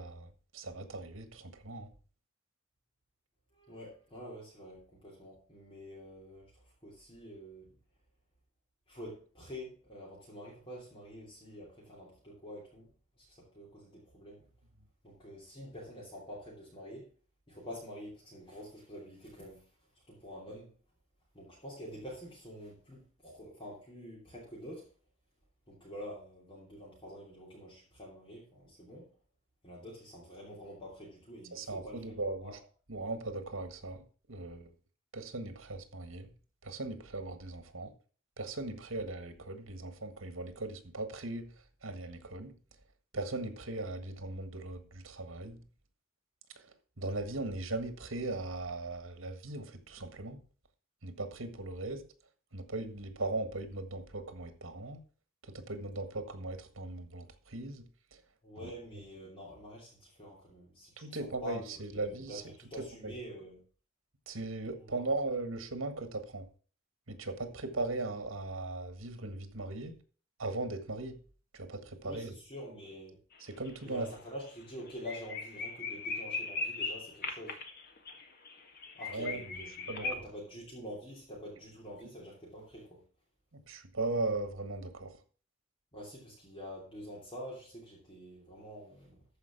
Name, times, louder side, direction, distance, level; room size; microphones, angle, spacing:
voice 1, 0.0-1.9 31.5-32.6 32.9-34.0 34.3-34.7 35.1-36.3 36.6-37.9 38.4-41.5 41.8-42.5 43.1-45.6 46.6-50.4 51.0-52.0 52.5-55.0 55.4-57.8 58.1-58.2 58.6-58.7 61.0-62.4 62.8-63.1 64.3-66.5 67.1-70.0 70.4-71.2 71.5-72.3 73.4-74.1 79.1-79.4 79.9-80.1 83.5-85.1, right 2 dB, 80° right, 1.7 m, -38 dB
voice 2, 3.5-7.7 8.9-12.9 13.2-14.5 15.0-17.1 17.5-19.6 19.9-20.7 21.3-24.9 25.7-29.1 29.6-32.1 32.4-32.6 58.4-63.6 64.8-65.1 72.0-73.2 73.8-77.6 78.9-83.0 85.9-89.2, equal, 25° left, 3.0 m, -47 dB
sound 1, 73.4-73.7 74.0-74.1 74.5-74.6 74.9-80.2, left 3 dB, 50° left, 1.7 m, -39 dB
13.5 x 5.0 x 5.9 m
head